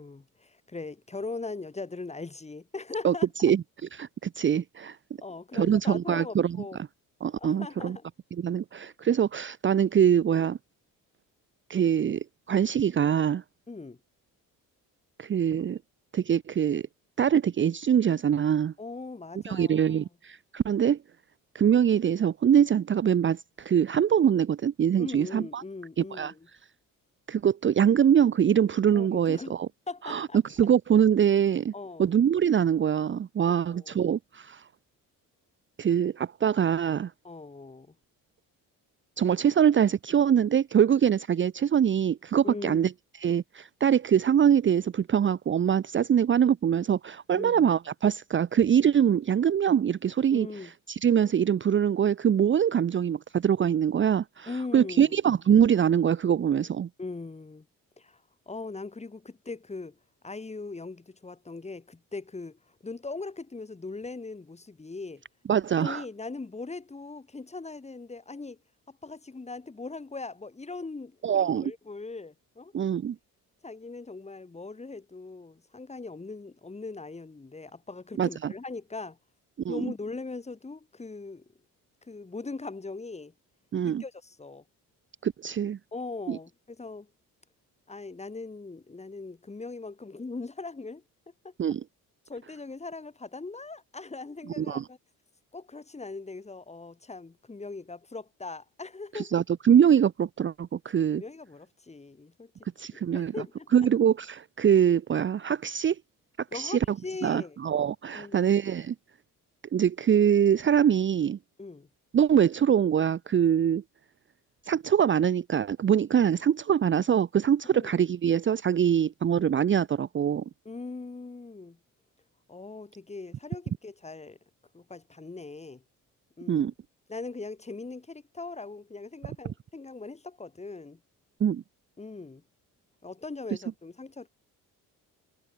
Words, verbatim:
음. 그래 결혼한 여자들은 알지. 어 그치. 그치. 어 결혼 그러니까 더 전과 결혼 소용없고. 후가. 어어 결혼 후가 바뀐다는 거. 그래서 나는 그 뭐야 그 관식이가 음. 그 되게 그 딸을 되게 애지중지하잖아, 어 금명이를. 맞아. 그런데 금명이에 대해서 혼내지 않다가 맨 마지 그 한 번 혼내거든, 인생 중에서 한 번. 음음음 그게 뭐야 음. 그것도 양금명 그 이름 부르는 거에서 그러니까. 나 그거 보는데 어 어. 눈물이 나는 거야. 와 어. 저 그 아빠가 어. 정말 최선을 다해서 키웠는데 결국에는 자기의 최선이 그거밖에 안 음. 됐는데 딸이 그 상황에 대해서 불평하고 엄마한테 짜증 내고 하는 거 보면서 얼마나 음. 마음이 아팠을까. 그 이름 "양금명." 이렇게 소리 음. 지르면서 이름 부르는 거에 그 모든 감정이 막 다 들어가 있는 거야. 그래서 괜히 음. 막 눈물이 나는 거야, 그거 보면서. 음. 어 난 그리고 그때 그 아이유 연기도 좋았던 게 그때 그 눈 동그랗게 뜨면서 놀라는 모습이 맞아. 아니 나는 뭘 해도 괜찮아야 되는데 아니 아빠가 지금 나한테 뭘 한 거야 뭐 이런 그런 어. 얼굴 어? 음. 자기는 정말 뭐를 해도 상관이 없는 없는 아이였는데 아빠가 그렇게 맞아. 말을 하니까 너무 음. 놀라면서도 그 그 모든 감정이 음. 느껴졌어. 그치. 이 어 그래서 아이 나는 나는 금명이만큼 그런 사랑을 음. 절대적인 사랑을 받았나?'라는 생각을 어머. 하면 꼭 그렇진 않은데 그래서 어 참 금명이가 부럽다. 그래서 나도 금명이가 부럽더라고. 그 금명이가 부럽지 그치 솔직히. 금명이가 부럽고 그리고 그 뭐야 학시? 어 학시라고 했나? 학시. 어 나는 음. 인제 그 사람이 음. 너무 외로운 거야. 그 상처가 많으니까 그 보니까 상처가 많아서 그 상처를 음. 가리기 위해서 자기 방어를 많이 하더라고. 음. 어 되게 사려 깊게 잘 그것까지 봤네. 음. 음. 나는 그냥 재밌는 캐릭터라고 그냥 생각한 생각만 했었거든. 음. 음. 어떤 그래서 점에서 좀 상처를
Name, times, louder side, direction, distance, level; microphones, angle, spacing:
voice 1, 0.0-3.5 5.2-6.8 7.4-8.1 8.8-8.9 13.7-14.0 18.8-20.0 25.0-26.5 28.9-30.4 31.7-32.1 33.4-34.2 37.2-38.0 42.4-42.9 47.4-47.7 50.3-50.7 54.5-55.2 57.0-57.7 58.0-60.0 60.2-65.2 65.8-68.6 68.9-72.7 73.6-79.2 79.7-81.5 82.0-83.3 83.8-84.6 85.9-87.1 87.9-91.0 91.4-91.5 92.3-95.0 95.5-99.4 101.2-102.5 102.9-103.9 106.5-107.6 108.1-108.5 111.6-111.9 117.7-117.9 120.7-121.8 122.5-124.4 124.7-125.8 126.4-126.7 127.1-131.0 132.0-132.4 133.0-134.3, left 3 dB, 20° left, 7.4 m, -40 dB
voice 2, 3.0-3.6 3.9-5.0 5.5-6.6 7.2-8.0 8.3-10.6 11.7-13.4 15.2-15.8 16.1-16.9 17.2-18.7 19.4-21.0 21.5-25.6 26.0-26.3 27.3-29.7 30.0-31.7 32.0-34.7 35.8-37.1 39.2-42.9 43.2-50.5 50.9-56.9 65.5-66.0 71.2-71.7 72.7-73.2 78.2-78.5 79.6-79.8 83.7-84.0 85.2-85.8 86.3-86.4 91.6-91.8 94.6-94.8 99.1-101.2 102.8-103.3 103.7-106.0 106.5-107.0 107.2-108.9 109.7-111.4 112.1-113.8 114.7-120.4 126.5-126.7 131.4-131.6, right 8 dB, 35° right, 0.8 m, -24 dB
cardioid pair, 130°, 35 cm